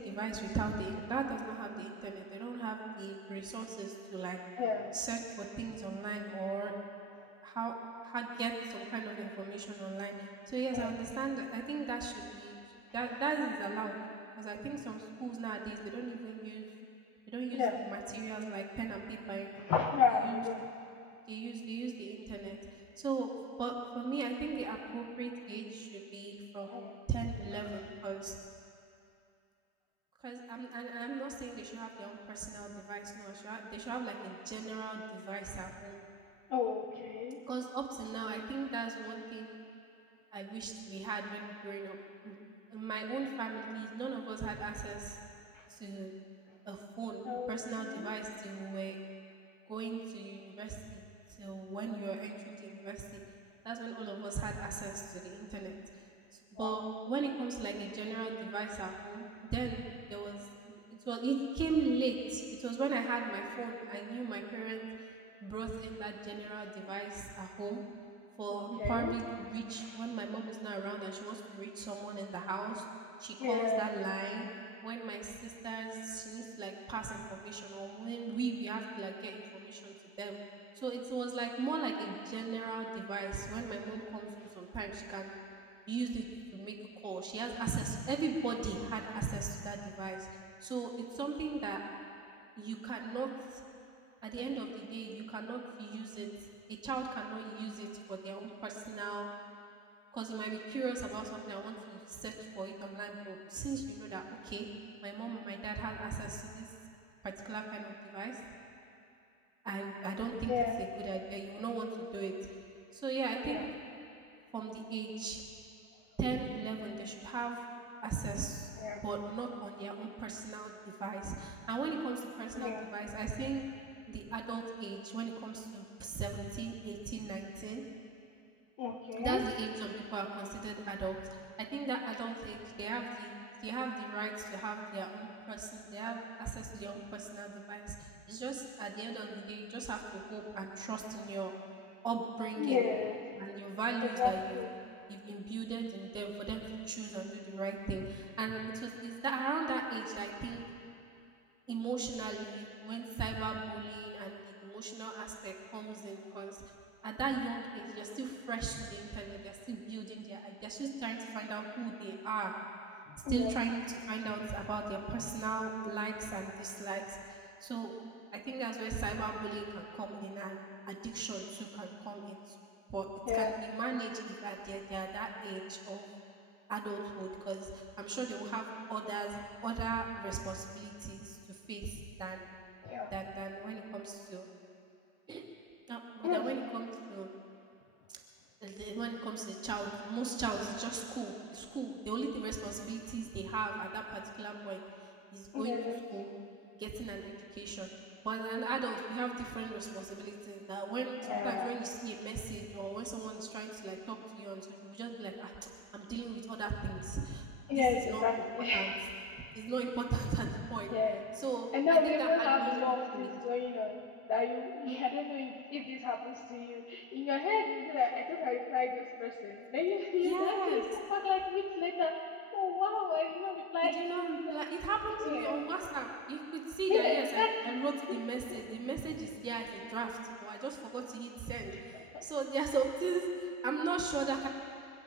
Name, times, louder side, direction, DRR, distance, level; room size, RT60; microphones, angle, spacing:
voice 1, 0.0-4.4 4.9-6.7 7.4-7.7 8.0-12.6 12.9-14.0 14.4-16.7 17.3-19.8 20.1-20.4 21.3-22.6 23.0-23.3 23.6-28.4 30.2-36.0 37.5-39.6 40.3-42.0 42.2-42.4 42.7-45.2 45.7-46.1 46.7-49.0 49.7-51.0 51.4-53.2 53.6-55.8 56.6-59.3 59.5-60.8 61.0-64.8 65.4-67.8 68.4-72.9 73.2-74.5 74.8-80.4 80.8-85.3 85.9-86.2 86.5-86.7 87.0-90.3 90.6-91.8 92.6-93.6 94.2-96.3 96.8-99.3 100.1-104.7 105.0-106.7 107.2-108.4 109.6-112.3 112.9-113.6 114.5-115.4 116.2-117.6 118.0-118.7 119.0-123.6 124.1-127.8 129.2-141.5 142.0-142.8 143.4-144.6 145.1-150.6 151.7-156.6 157.0-162.5 163.3-167.9 168.3-172.5 172.9-173.1 173.3-176.1 176.7-182.5 183.1-184.5 185.3-185.4 185.9-187.3 188.1-188.2 188.6-194.8 195.3-195.8 196.1-196.3 196.8-197.9 198.2-207.4 207.7-208.2 208.7-208.9 209.5-210.9 211.4-211.7 212.0-212.7 213.1-213.3 214.9-215.0 220.2-220.8 223.9-234.5, right 4 dB, 10° right, 1 dB, 1.2 m, -38 dB
voice 2, 4.6-4.9 10.7-10.9 17.5-17.8 19.7-20.6 26.7-26.9 27.7-27.8 36.5-37.4 45.5-45.6 47.3-48.1 56.6-56.8 68.5-69.1 69.7-70.0 73.4-73.8 110.5-110.8 113.5-113.7 118.8-119.0 122.5-122.9 128.8-129.4 142.6-143.2 144.0-144.7 163.2-163.5 173.3-173.6 182.8-183.1 186.2-186.4 195.5-196.0 201.2-201.7 207.7-208.9 210.9-211.2 211.7-214.0 214.3-222.1 222.5-224.0 225.2-225.6 226.9-228.2 228.5-228.6 232.1-232.2, left 5 dB, 20° left, 4 dB, 0.5 m, -33 dB
23.5 x 8.2 x 7.3 m, 2.6 s
supercardioid pair, 160°, 41 cm